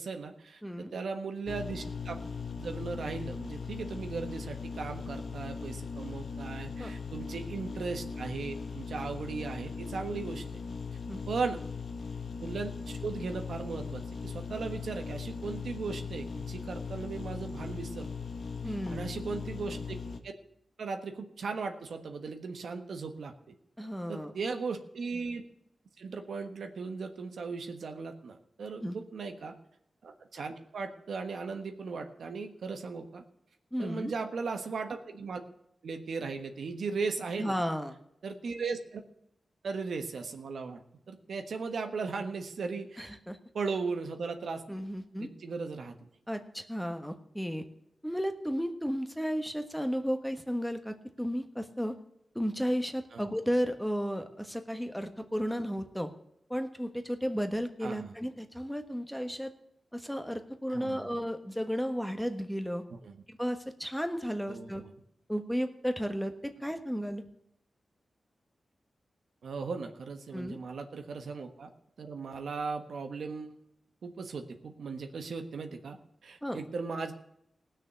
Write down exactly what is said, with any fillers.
कसं आहे ना, तर हं. त्याला मूल्याधिष्ठित आप जगणं राहिलं म्हणजे ठीक आहे तुम्ही गरजेसाठी काम करताय, पैसे कमवताय, हां. तुमचे इंटरेस्ट आहेत, तुमच्या आवडी आहेत, ही चांगली गोष्ट आहे. हं. पण मूल्यात शोध घेणं फार महत्त्वाचं आहे, की स्वतःला विचारा, की अशी कोणती गोष्ट आहे, की जी करताना मी माझं भान विसरतो आणि हं. अशी कोणती गोष्ट आहे, की त्यात रात्री खूप छान वाटतं स्वतःबद्दल, एकदम शांत झोप लागते. तर हां. त्या गोष्टी सेंटर पॉइंटला ठेवून जर तुमचं आयुष्य जगलात ना, तर हं. खूप नाही का अ, छान वाटतं आणि आनंदी पण वाटतं आणि खरं सांगू का, तर हं. म्हणजे आपल्याला असं वाटत नाही, की माझं राहिले, ते राहिले ते. ही जी रेस आहे ना, हां. तर ती रेस खरी रेस आहे असं मला वाटतं. तर त्याच्यामध्ये आपल्याला अननेसेसरी पळवून स्वतःला त्रास हं, हं, हं. देण्याची गरज राहत नाही. अच्छा, ओके. मला तुम्ही तुमच्या आयुष्याचा अनुभव काही सांगाल का, की तुम्ही कसं तुमच्या आयुष्यात हां, अगोदर अ, असं काही अर्थपूर्ण नव्हतं, पण छोटे-छोटे बदल हां, केलात हां. आणि त्याच्यामुळे तुमच्या आयुष्यात असं अर्थपूर्ण हां. अ, जगणं वाढत गेलं हो, हो. किंवा असं छान झालं, हो, असं हो. उपयुक्त ठरलं, ते काय सांगाल? अ, हो ना, खरंच आहे. म्हणजे हं. मला तर खरं सांगू का, तर मला प्रॉब्लेम खूपच होते. खूप म्हणजे कसे होते माहिती आहे का? हां. एकतर माझं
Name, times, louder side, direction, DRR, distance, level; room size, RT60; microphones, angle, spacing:
voice 1, 0.0-2.2 2.6-10.4 11.3-11.6 12.4-18.1 18.9-20.0 20.2-20.3 20.8-23.5 24.1-25.4 26.0-29.5 30.0-33.2 33.8-35.4 35.8-37.6 38.2-39.0 39.6-40.8 41.1-43.2 43.5-44.6 45.2-46.1 53.1-53.3 57.8-58.1 60.7-61.0 63.0-63.2 64.5-64.9 69.4-71.7 72.0-73.5 74.0-76.0 76.2-77.1, right 4 dB, 80° right, 6 dB, 1.3 m, -37 dB
voice 2, 0.6-1.0 6.8-6.9 11.1-11.2 18.6-19.1 23.8-24.3 28.8-29.0 33.7-34.1 37.4-38.0 43.0-43.4 44.7-45.3 46.3-47.7 48.0-52.0 52.3-56.1 56.5-59.5 59.9-62.9 63.3-64.8 65.3-67.2 70.3-70.6 76.4-76.6, equal, ahead, 7 dB, 1.3 m, -33 dB
sound 1, 1.5-20.2, left 5 dB, 70° left, 1.3 m, -39 dB
17.5 x 6.5 x 6.8 m, 0.77 s
cardioid pair, 70°, 0 cm